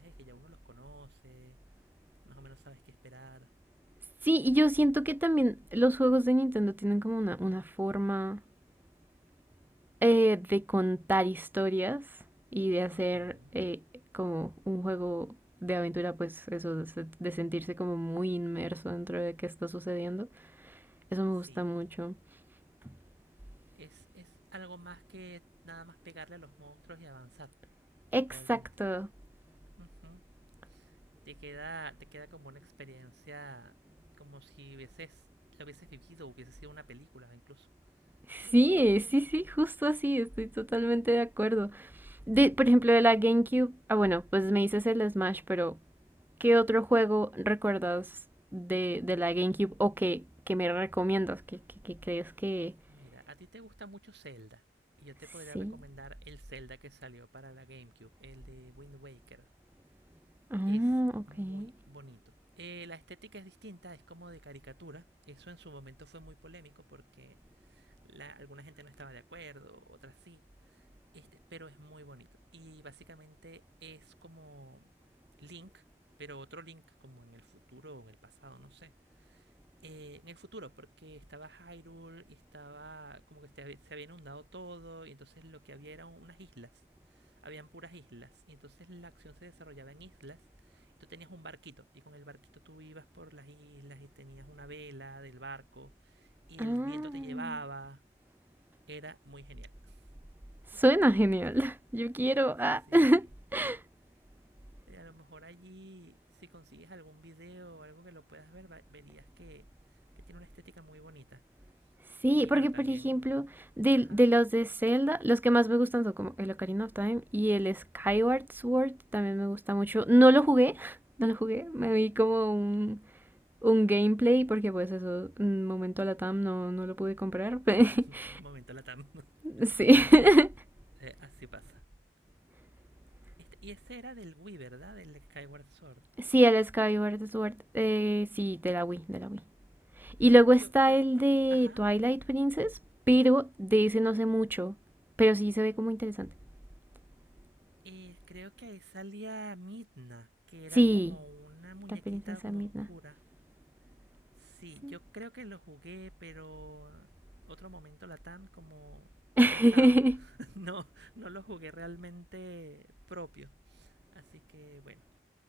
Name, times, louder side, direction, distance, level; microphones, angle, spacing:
voice 1, 0.0-1.6 2.2-3.5 12.9-13.6 21.4-21.7 23.7-27.6 28.3-28.7 29.8-30.2 30.7-30.9 31.2-33.7 34.2-35.2 35.5-37.7 52.9-54.6 55.0-59.5 60.7-67.4 67.7-70.4 70.7-70.9 71.1-74.9 75.4-75.8 76.2-79.5 79.8-86.8 87.1-98.0 98.9-100.0 102.9-103.3 104.9-109.7 110.3-111.4 112.3-113.3 114.0-114.2 127.7-129.3 129.6-129.8 131.0-131.8 133.4-136.0 140.6-141.0 141.5-141.8 147.8-153.2 154.4-157.1 157.4-159.1 159.5-165.0, right 2 dB, 70° right, 7.7 m, -49 dB
voice 2, 4.2-8.4 10.0-12.2 12.5-13.8 14.1-15.3 15.6-20.3 20.6-20.8 21.1-22.1 28.1-29.1 38.3-45.8 46.4-48.2 48.5-51.4 51.8-52.7 55.5-55.7 60.5-61.7 96.6-97.4 100.7-103.3 103.5-103.8 112.2-123.0 123.6-128.4 129.6-130.5 136.2-139.4 140.0-142.8 143.1-144.7 145.2-146.3 150.8-151.1 152.1-152.9 159.4-160.1, right 1 dB, 10° right, 0.6 m, -27 dB
head